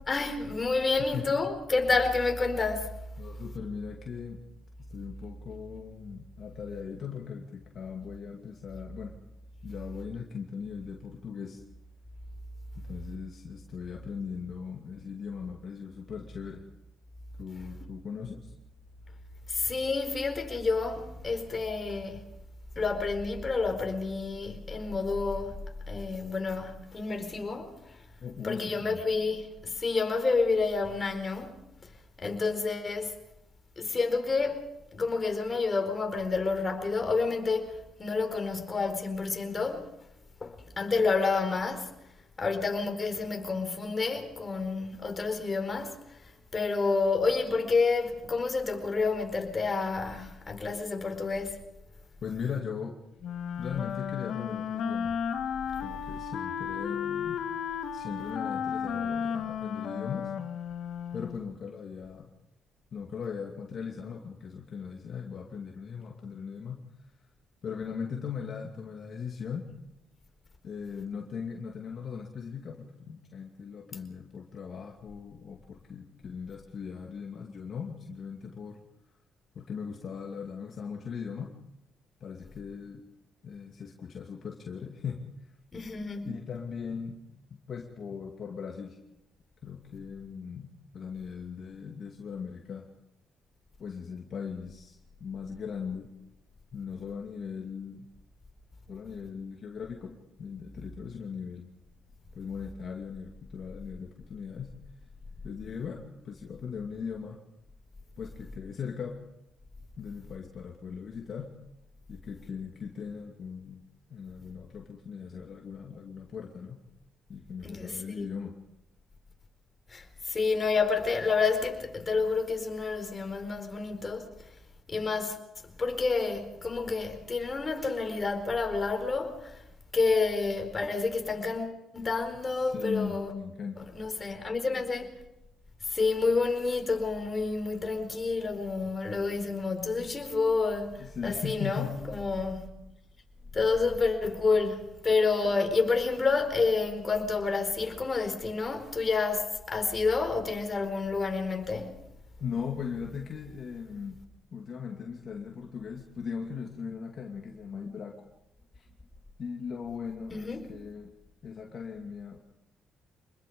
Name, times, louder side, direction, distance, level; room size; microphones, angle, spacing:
voice 1, 0.1-2.9 19.5-22.2 22.8-25.6 25.9-28.0 28.4-31.9 32.2-33.1 33.8-34.7 34.9-39.9 40.4-41.9 42.4-51.6 85.7-86.3 117.6-118.3 119.9-124.3 124.9-125.4 125.8-129.6 129.9-133.3 133.8-135.1 135.8-142.7 143.5-152.0 160.3-160.7, left 4 dB, 35° left, 4.4 m, -29 dB
voice 2, 1.0-1.4 1.9-2.0 3.2-4.4 4.9-9.1 9.6-11.6 12.8-16.6 17.4-18.5 28.2-29.0 52.2-53.0 53.6-55.2 55.8-57.4 57.9-60.3 61.1-62.3 62.9-66.8 67.6-69.7 70.6-78.8 79.5-81.5 82.2-83.0 83.4-85.5 86.2-87.2 87.5-89.0 89.6-92.8 93.8-96.1 96.7-98.1 98.9-101.7 102.3-104.7 105.4-107.4 108.2-109.2 110.0-111.5 112.1-113.8 114.1-116.8 117.3-118.6 132.6-133.9 141.0-142.0 152.4-154.2 154.5-158.2 158.7-158.9 159.4-161.1 161.4-162.4, left 6 dB, 55° left, 2.6 m, -39 dB
Wind instrument woodwind instrument, 53.2-61.4, left 7 dB, 75° left, 1.9 m, -34 dB
26.5 x 21.0 x 5.4 m
cardioid pair, 80°, 0 cm